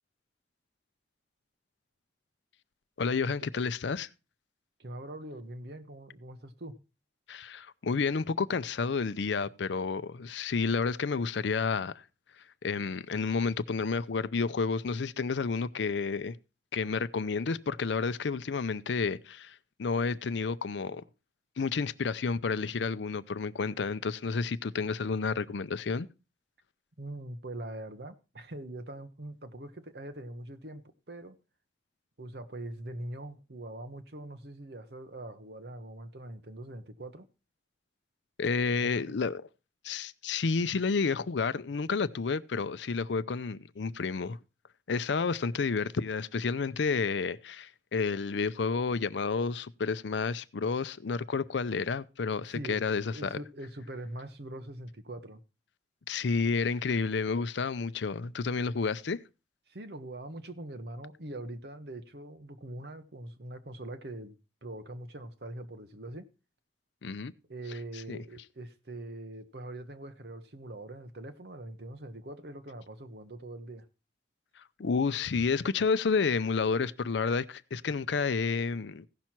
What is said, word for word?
Hola Johan, ¿qué tal estás? ¿Qué va, Braulio? Bien, bien, ¿cómo, cómo estás tú? Muy bien, un poco cansado del día, pero sí, la verdad es que me gustaría em, en un momento ponerme a jugar videojuegos. No sé si tengas alguno que, que me recomiendes, porque la verdad es que últimamente no he tenido como mucha inspiración para elegir alguno por mi cuenta, entonces no sé si tú tengas alguna recomendación. Mm, pues la verdad, yo también, mm, tampoco es que te- haya tenido mucho tiempo, pero, o sea, pues de niño jugaba mucho, no sé si ya a, a jugar en algún momento en la Nintendo sesenta y cuatro. Eh, la- sí, sí la llegué a jugar, nunca la tuve, pero sí la jugué con un primo. Estaba bastante divertida, especialmente eh, el videojuego llamado Super Smash Bros. No recuerdo cuál era, pero sé Sí, que era es, de esa es, saga. es Super Smash Bros. sesenta y cuatro. Sí, era increíble, me gustaba mucho. ¿Tú también lo jugaste? Sí, lo jugaba mucho con mi hermano y ahorita, de hecho, pues, como una, cons- una consola que provoca mucha nostalgia, por decirlo así. Ujú. Sí. Eh, este, pues ahorita tengo descargado el simulador en el teléfono de la Nintendo sesenta y cuatro y es lo que me la paso jugando todo el día. Uh, sí, he escuchado eso de emuladores, pero la verdad es que nunca he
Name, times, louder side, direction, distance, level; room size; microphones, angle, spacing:
voice 1, 3.0-4.1 7.3-12.0 12.4-16.4 16.7-21.0 21.6-26.1 38.4-39.4 39.8-44.4 44.9-53.4 56.1-59.2 67.0-67.3 68.1-68.2 74.6-79.1, left 4 dB, 75° left, 0.5 m, -30 dB
voice 2, 4.8-6.8 27.0-31.4 32.2-37.3 38.7-39.2 52.5-52.9 53.1-55.4 59.7-66.3 67.5-73.8, right 1 dB, 60° right, 1.0 m, -43 dB
16.0 x 5.9 x 4.4 m
head